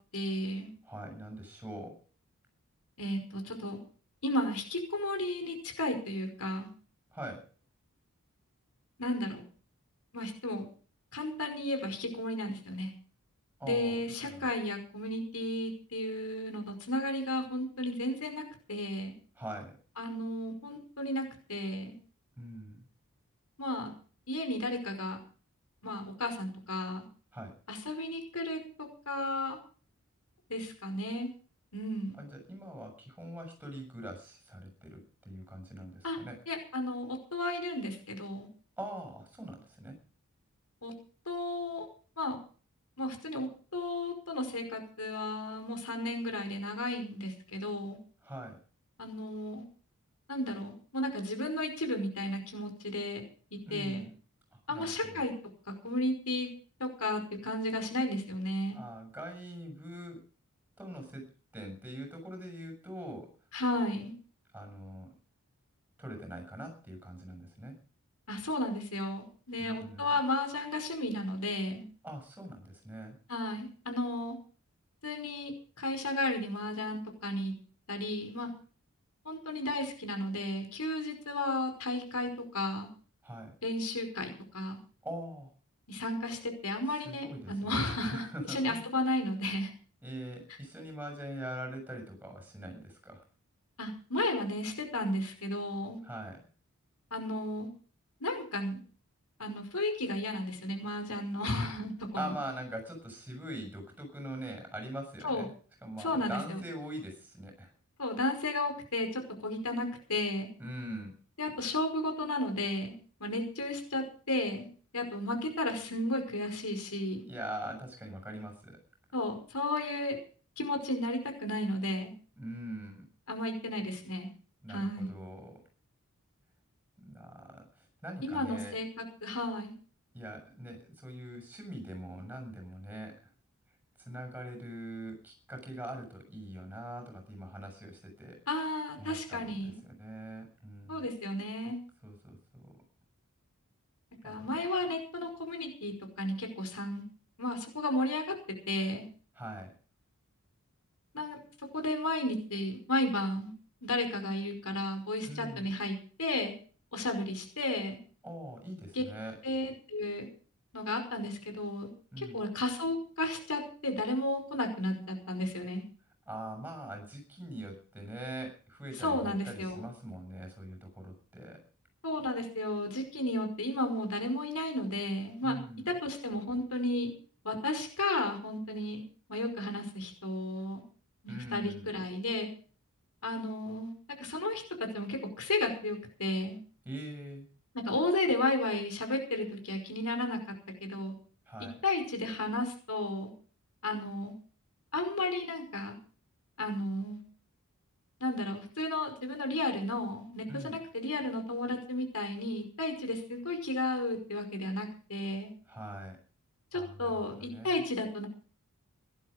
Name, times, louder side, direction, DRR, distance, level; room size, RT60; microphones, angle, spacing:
voice 1, 0.1-0.7 3.0-3.8 4.2-6.7 9.0-9.4 10.1-10.7 11.1-12.9 13.6-18.4 18.7-19.1 20.0-22.0 23.6-23.9 24.3-25.2 25.8-27.1 27.7-28.6 29.1-29.6 30.5-31.3 31.7-32.2 36.0-36.2 36.5-38.5 40.8-40.9 41.3-41.9 42.2-42.4 43.0-48.0 49.0-49.6 50.3-53.2 53.7-54.1 54.7-55.3 55.8-56.5 56.8-58.8 63.5-64.1 68.3-71.8 73.3-74.4 75.0-75.5 75.8-77.5 77.9-78.5 79.3-82.9 83.6-84.8 85.9-89.7 93.8-96.0 97.1-97.7 98.2-98.8 99.4-102.3 105.2-105.5 106.0-106.6 108.0-110.5 111.4-113.0 113.2-114.7 114.9-117.2 119.1-120.2 120.6-122.1 123.3-124.3 124.7-125.1 128.2-129.7 138.5-139.8 140.9-141.8 144.2-147.0 147.4-148.3 148.7-149.1 151.1-151.4 151.7-153.5 153.8-156.5 156.9-158.0 159.0-159.1 159.4-160.3 160.7-161.9 162.2-165.8 169.0-169.8 172.0-175.6 175.9-177.1 177.4-179.0 179.3-180.8 181.2-182.5 183.2-186.6 187.7-190.4 190.8-191.1 191.8-193.3 193.8-194.3 194.9-196.0 196.6-197.2 198.2-205.5 206.7-208.3, left 1 dB, 90° left, 5 dB, 5.3 m, -33 dB
voice 2, 0.8-2.0 7.1-7.4 13.6-14.5 19.4-19.7 22.4-22.9 27.3-27.5 32.1-36.4 38.8-40.0 48.2-48.6 53.7-54.1 54.5-55.2 58.7-60.2 60.8-61.3 61.5-63.3 64.5-65.1 66.0-67.8 69.6-70.2 72.0-73.2 83.2-83.5 85.0-85.5 86.9-87.8 88.1-88.8 90.0-93.2 96.0-96.4 102.2-105.5 105.8-107.7 110.6-111.1 117.3-118.8 122.4-123.1 124.6-125.6 127.0-128.8 130.1-133.1 134.0-138.4 139.0-141.1 142.0-142.7 144.2-144.7 149.4-149.7 155.2-155.7 158.2-159.4 162.1-162.4 166.3-171.6 175.4-175.9 181.3-181.9 186.9-187.5 191.5-191.8 200.5-200.8 205.7-206.2 206.7-207.8, right 1 dB, 10° right, 4 dB, 6.9 m, -43 dB
18.0 x 12.5 x 5.2 m, 0.41 s
head